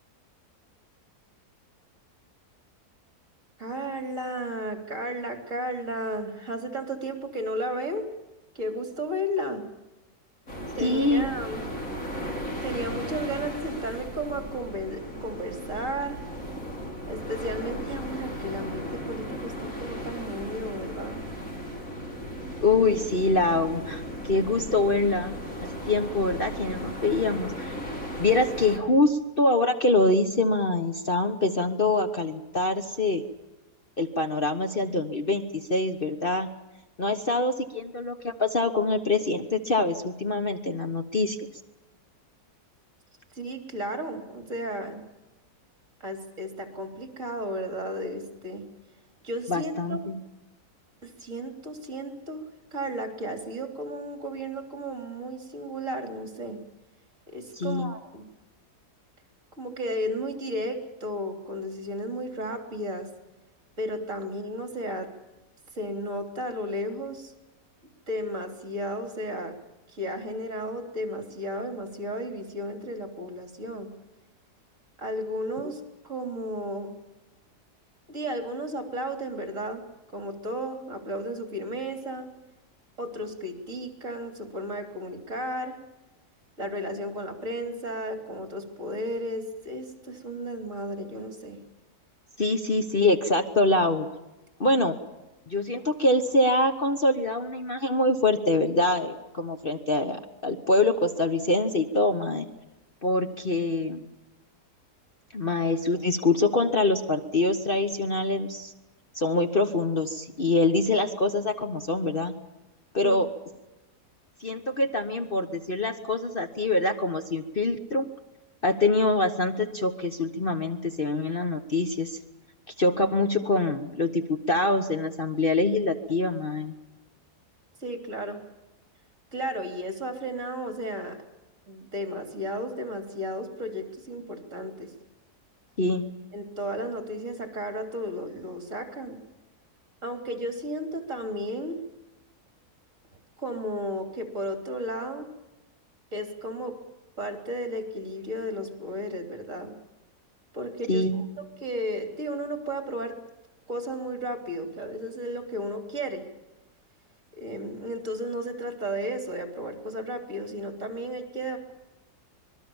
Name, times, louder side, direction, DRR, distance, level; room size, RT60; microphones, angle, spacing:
voice 1, 3.6-8.1 8.6-9.6 10.8-11.6 12.6-16.2 17.1-21.2 43.3-45.0 46.0-48.7 49.2-50.0 51.0-52.4 52.7-56.6 57.3-58.2 59.6-63.1 63.8-65.1 65.7-67.3 68.1-69.6 69.9-73.9 75.0-76.9 78.1-79.8 80.1-82.3 83.0-85.8 86.6-91.6 113.0-113.2 127.8-128.4 129.3-131.2 131.7-134.9 136.3-139.2 140.0-141.8 143.4-145.3 146.1-146.8 147.2-149.7 150.5-151.0 151.4-153.2 153.7-156.2 157.3-161.6, equal, 50° right, 5 dB, 3.9 m, -33 dB
sound 1, 10.5-28.8, equal, 55° left, 5.9 m, -36 dB
voice 2, 10.8-11.3 22.6-25.3 25.9-27.7 28.2-33.2 34.0-36.5 37.0-41.4 49.5-50.2 57.6-57.9 92.4-94.1 94.6-94.9 95.5-102.5 103.0-104.1 105.3-108.7 109.1-112.3 112.9-113.3 114.4-118.1 118.6-122.2 122.8-126.7 135.8-136.0 150.9-151.3, left 2 dB, 35° left, 6 dB, 1.3 m, -25 dB
26.0 x 21.5 x 7.2 m, 1.0 s
omnidirectional pair, 1.7 m